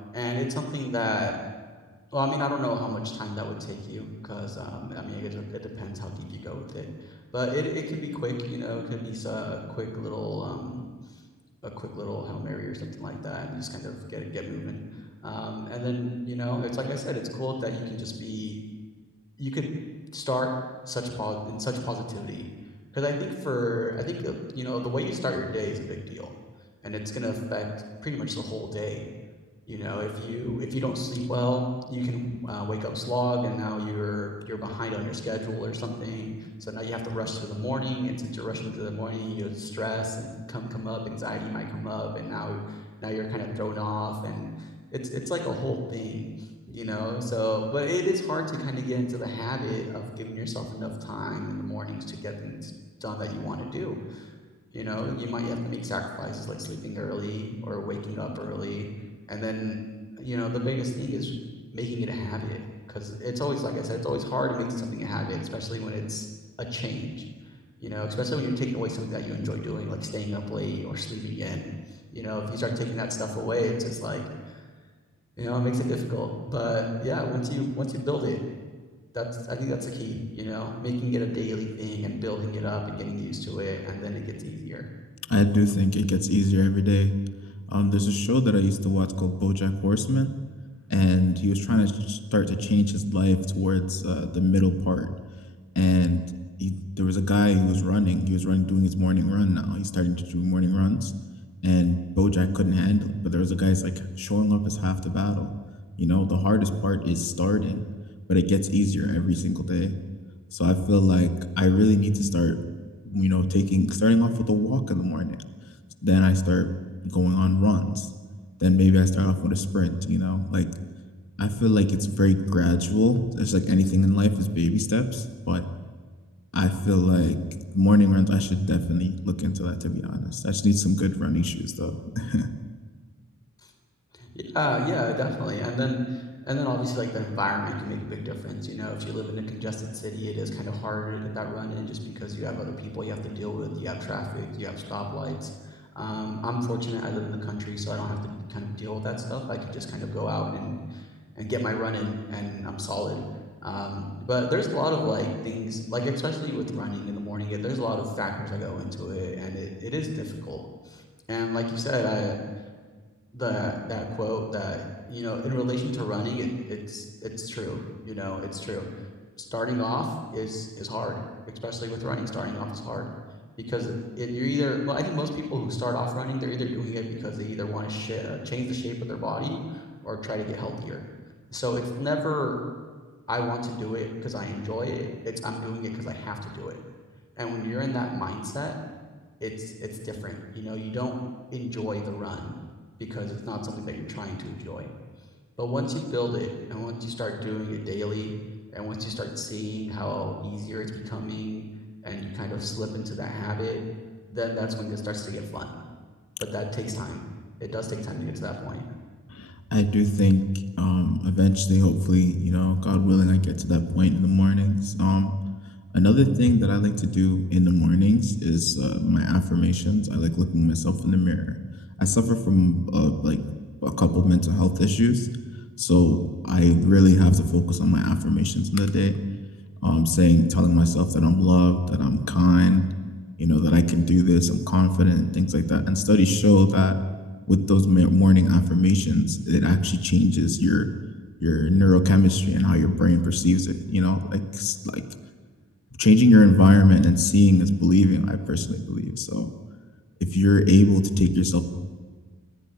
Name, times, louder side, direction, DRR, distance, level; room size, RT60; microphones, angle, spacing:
voice 1, 0.1-1.4 2.1-10.8 11.6-18.6 19.4-19.7 20.1-20.5 20.8-22.5 22.9-26.3 26.8-27.7 28.0-29.1 29.7-52.7 53.0-54.3 54.7-58.9 59.3-59.8 60.2-61.4 61.7-62.6 62.9-66.3 66.6-67.3 67.8-71.7 72.1-74.6 75.4-78.4 79.1-84.9 134.1-151.1 151.4-153.2 153.6-161.0 161.3-162.6 163.3-164.8 165.1-169.1 169.4-171.2 171.6-173.1 173.7-181.0 181.5-182.6 183.3-186.8 187.4-188.8 189.4-191.2 191.5-192.5 193.0-194.9 195.6-198.3 198.7-201.6 202.0-203.8 204.3-205.7 206.4-207.2 207.6-208.8, left 1 dB, 15° left, 5 dB, 4.1 m, -31 dB
voice 2, 85.3-87.1 87.7-90.3 90.9-95.1 95.7-96.2 96.6-101.1 101.6-105.5 106.0-107.8 108.3-109.9 110.5-111.3 111.6-112.6 113.0-115.4 116.0-116.7 117.1-118.1 118.6-120.7 121.4-125.7 126.5-127.3 127.7-132.5 209.3-210.4 210.8-215.3 215.9-221.6 222.0-223.4 223.8-225.3 225.8-229.1 229.8-232.8 233.4-237.0 237.5-240.9 241.4-245.0 246.0-249.5 250.3-251.6, left 2 dB, 70° left, 10 dB, 1.6 m, -21 dB
30.0 x 16.0 x 9.9 m, 1.5 s
head